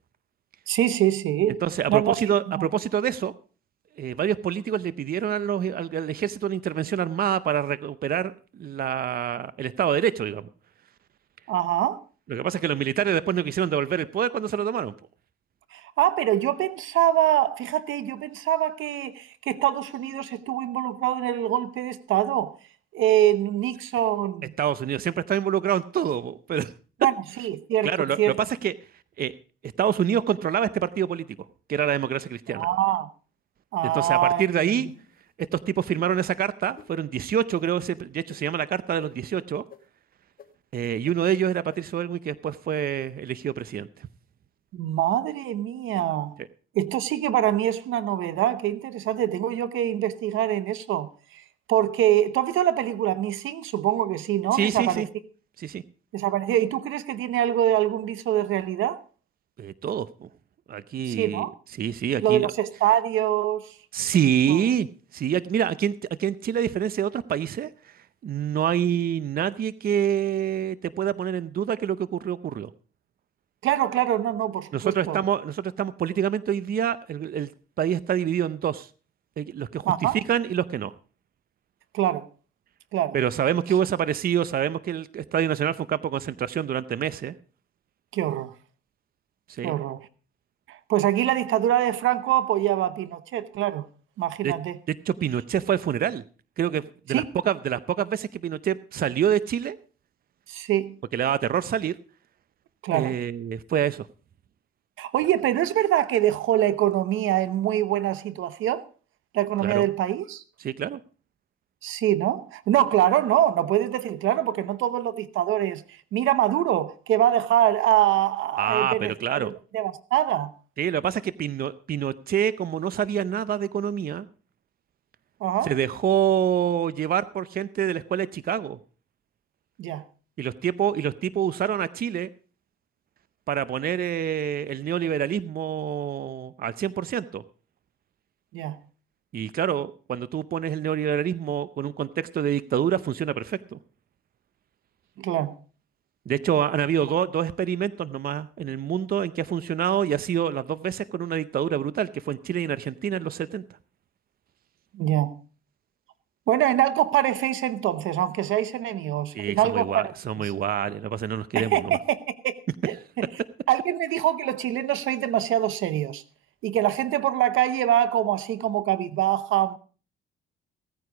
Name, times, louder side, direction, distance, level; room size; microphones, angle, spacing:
voice 1, 0.7-1.6 1.9-2.2 2.5-2.7 11.5-12.0 15.7-22.5 22.9-24.5 27.0-27.1 27.4-27.9 28.2-28.4 32.5-33.1 33.7-34.4 44.7-46.4 46.7-51.4 51.7-55.1 56.1-59.0 61.1-61.5 62.2-63.7 64.5-64.6 73.6-75.2 79.8-80.2 81.9-82.3 82.9-83.2 88.1-88.5 89.6-90.0 90.7-93.9 94.2-94.8 97.1-97.2 100.5-101.0 102.8-103.2 105.0-108.8 109.3-110.4 111.8-115.8 116.1-120.5 125.4-125.7 129.8-130.0 138.5-138.8 145.2-145.5 154.9-155.3 156.5-160.1 160.4-160.5 161.5-162.5 162.8-163.2 163.7-166.2 166.6-169.8, right 12 dB, 85° right, 0.9 m, -24 dB
voice 2, 1.6-3.3 4.0-10.4 12.3-14.9 24.6-26.7 27.8-28.2 28.6-28.7 29.2-29.3 29.8-31.2 31.7-32.7 33.9-34.9 35.5-39.6 40.7-43.9 54.5-55.1 55.6-55.8 59.6-60.3 60.7-61.5 61.8-62.5 63.9-64.9 65.1-65.9 66.2-67.7 68.2-72.7 74.7-77.5 77.8-78.9 79.4-80.9 83.1-87.3 89.5-89.8 94.4-94.5 94.9-96.2 96.6-99.8 101.1-102.0 102.9-104.1 109.6-109.8 110.6-111.0 118.6-119.5 120.8-124.3 125.6-128.8 130.4-132.3 133.5-137.4 139.3-143.8 146.3-153.6 159.3-162.0, right 9 dB, 50° right, 0.6 m, -26 dB
sound 1, 34.7-35.2 35.9-36.1 36.7-36.9 37.5-37.7 38.3-38.4 39.0-39.1 39.7-39.8 40.4-40.5 41.0-41.1 41.7-41.8, left 7 dB, 45° left, 1.7 m, -46 dB
16.0 x 9.5 x 4.9 m
cardioid pair, 90°, 20 cm